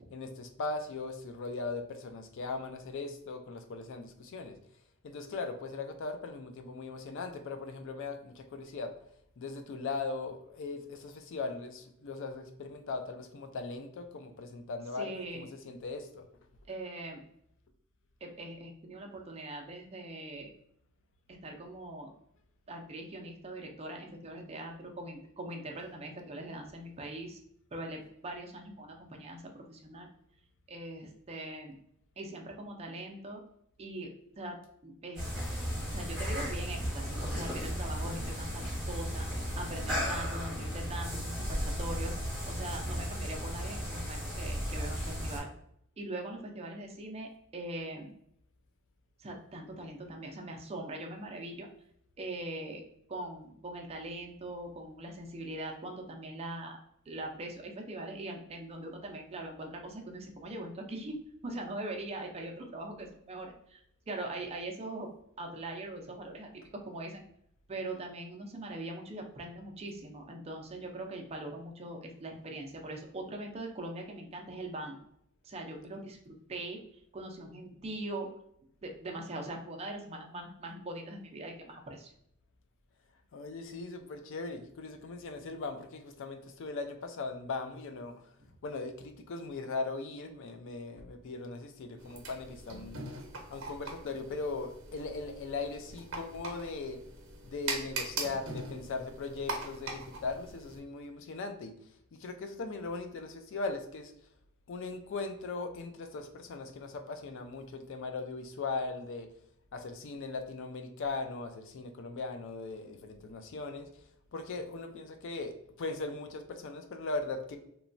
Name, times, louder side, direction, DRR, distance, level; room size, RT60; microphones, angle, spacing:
voice 1, 0.0-4.6 5.0-8.9 9.4-16.3 83.3-88.3 88.6-93.0 93.5-97.0 97.4-101.7 102.1-104.1 104.7-109.3 109.7-113.9 114.3-117.6, left 3 dB, 60° left, 7 dB, 0.4 m, -39 dB
voice 2, 15.0-15.5 16.7-17.2 18.2-20.5 21.3-22.1 22.7-27.4 27.7-30.1 30.7-31.8 32.2-33.4 33.8-35.3 35.7-39.3 39.6-42.2 42.5-45.5 46.0-48.1 49.2-51.7 52.2-56.8 57.1-63.8 64.1-65.1 65.4-67.2 67.7-75.0 75.4-76.8 77.1-78.3 78.8-82.1, right 1 dB, 30° right, 2 dB, 0.4 m, -41 dB
sound 1, 35.2-45.4, equal, 5° right, 1.0 m, -35 dB
sound 2, 92.0-100.8, right 3 dB, 65° right, 0.7 m, -42 dB
3.0 x 2.2 x 2.5 m, 0.73 s
head